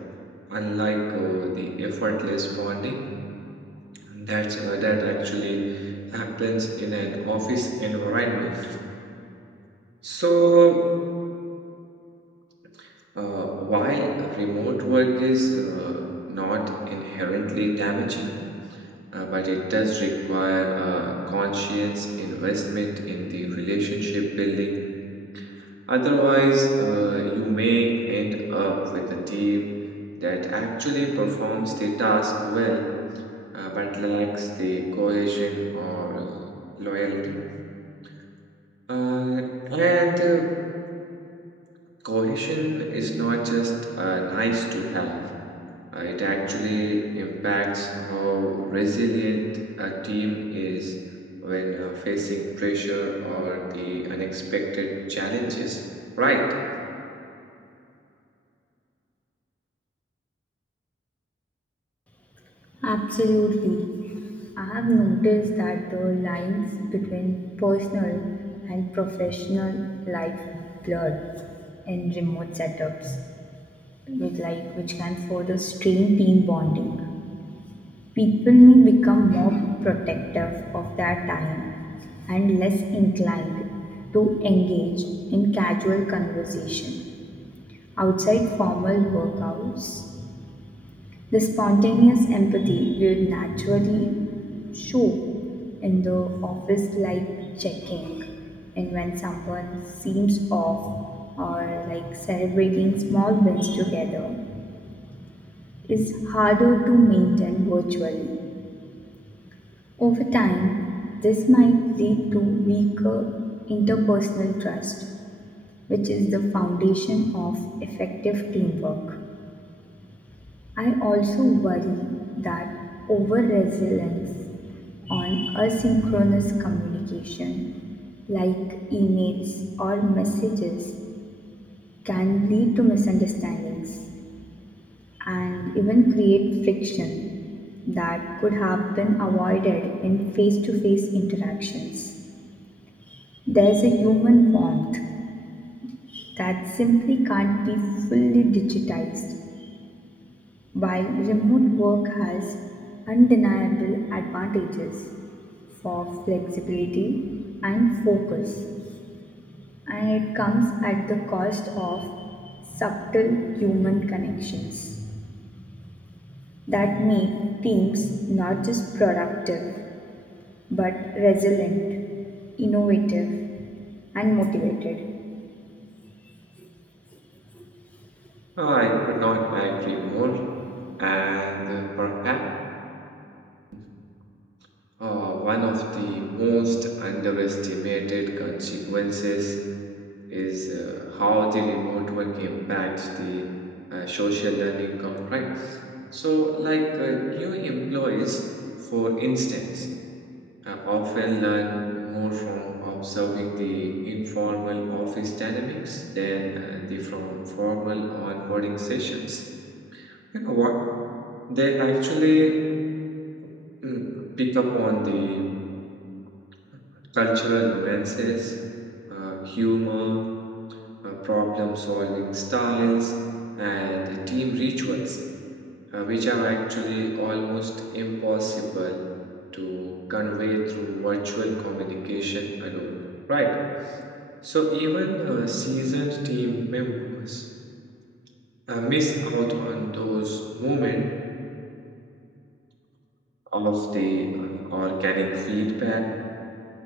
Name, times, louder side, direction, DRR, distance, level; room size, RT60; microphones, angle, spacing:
voice 1, 0.5-3.0 4.0-8.8 10.0-10.8 12.8-12.9 13.1-18.3 19.1-24.8 25.3-29.8 30.2-32.9 33.5-36.5 36.8-37.4 38.9-40.5 42.0-45.2 45.9-50.9 51.4-55.8 56.2-56.5 178.6-180.5 181.0-182.4 185.0-189.6 190.3-193.5 193.9-195.8 196.1-198.4 198.9-199.9 200.6-209.4 209.9-210.7 211.5-212.6 213.8-215.4 217.1-218.6 219.1-220.2 221.0-223.1 223.6-225.2 225.9-229.0 229.5-233.0 233.3-233.6 233.9-234.0 234.4-237.4 238.7-241.0 243.5-246.0, right 2 dB, 80° right, 1 dB, 1.3 m, -25 dB
voice 2, 62.8-63.8 64.6-68.2 68.7-69.8 70.1-70.3 70.8-71.2 71.9-73.2 74.1-77.0 78.2-81.7 82.3-83.5 84.1-87.0 88.0-90.0 91.3-95.6 95.8-98.3 98.8-100.8 101.4-104.4 105.8-108.3 110.0-110.7 111.2-113.2 113.7-114.9 115.9-119.2 120.8-122.1 122.3-122.7 123.1-124.3 125.1-127.6 128.3-128.6 128.9-129.4 129.8-130.8 132.1-133.8 135.2-137.2 137.9-142.1 143.5-144.8 146.1-147.8 148.1-149.1 150.7-152.4 153.1-154.9 155.8-157.2 157.6-158.4 159.9-162.1 162.8-164.9 166.7-167.3 167.6-169.6 170.7-171.8 172.6-173.3 174.1-175.0, right 1 dB, 10° left, 5 dB, 0.5 m, -22 dB
8.9 x 6.6 x 8.0 m, 2.6 s
head